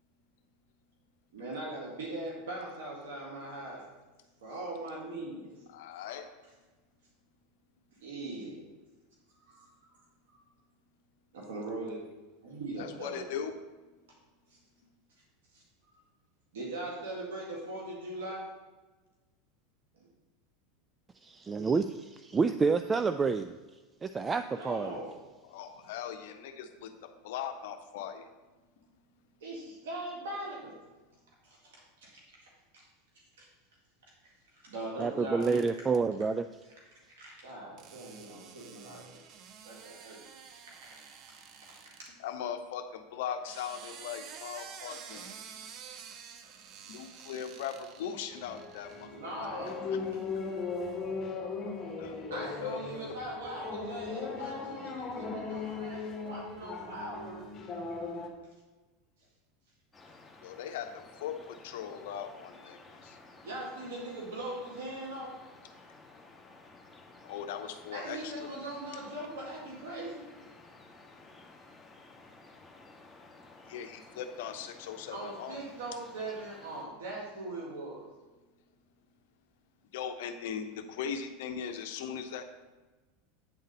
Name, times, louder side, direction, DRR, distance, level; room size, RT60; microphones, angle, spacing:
voice 1, 1.3-3.8 4.4-5.7 8.0-8.6 9.4-9.7 9.9-10.0 11.3-12.0 12.4-13.2 14.5-14.6 15.5-16.0 16.5-18.5 19.9-20.1 24.5-25.1 29.4-30.7 31.4-31.6 32.0-32.8 33.4-33.5 34.2-35.6 36.9-39.2 39.6-40.2 40.5-41.0 42.0-42.1 49.0-49.9 52.3-57.4 63.4-65.3 67.9-70.2 75.1-78.1, right 2 dB, 80° right, -3 dB, 1.9 m, -41 dB
voice 2, 4.2-4.5 5.7-6.6 10.4-10.5 10.9-11.4 12.4-15.0 25.4-29.4 31.1-31.3 42.2-45.4 46.4-49.2 52.0-53.2 60.4-63.5 65.8-68.5 70.6-75.6 78.3-79.3 79.9-82.4, left 8 dB, 70° left, 8 dB, 0.8 m, -41 dB
voice 3, 21.5-23.6 24.0-24.9 35.0-36.5, right 4 dB, 20° right, 9 dB, 0.3 m, -28 dB
sound 1, 35.4-36.0 37.8-42.1 43.3-49.1, right 7 dB, 50° right, 0.7 m, -50 dB
sound 2, 48.3-58.3, left 4 dB, 30° left, 1.5 m, -38 dB
sound 3, 59.9-76.8, left 3 dB, 10° left, 1.4 m, -55 dB
9.0 x 4.0 x 5.2 m, 1.2 s
hypercardioid pair, 100°, 0 cm